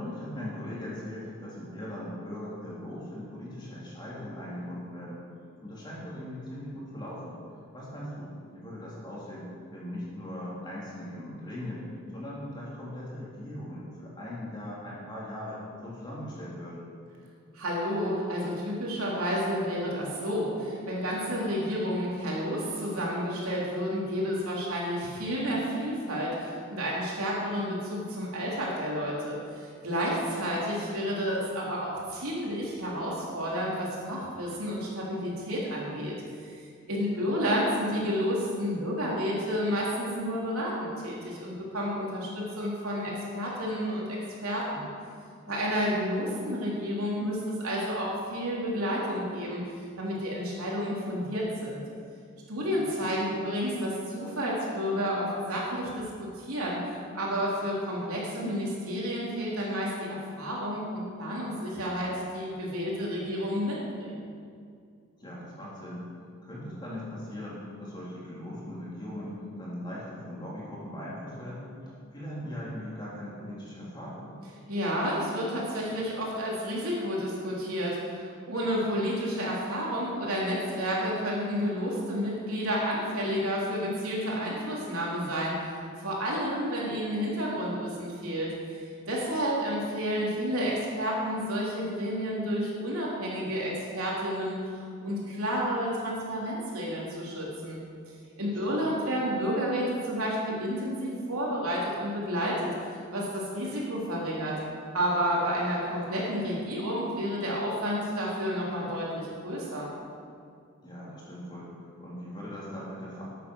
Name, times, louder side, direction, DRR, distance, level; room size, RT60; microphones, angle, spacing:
voice 1, 0.0-5.2 5.6-7.3 7.7-11.8 12.1-16.8 37.1-37.3 52.6-53.1 65.2-66.0 66.4-74.3 98.4-98.9 110.8-111.7 112.0-113.2, left 1 dB, 20° left, -7 dB, 3.3 m, -40 dB
voice 2, 17.5-36.1 36.4-36.5 36.9-44.9 45.5-49.6 50.0-51.8 52.5-56.0 56.4-56.8 57.1-64.2 74.7-94.6 95.0-97.8 98.4-104.5 104.9-109.9, equal, 90° right, -4 dB, 3.4 m, -30 dB
12.0 x 8.6 x 6.3 m, 2.3 s
head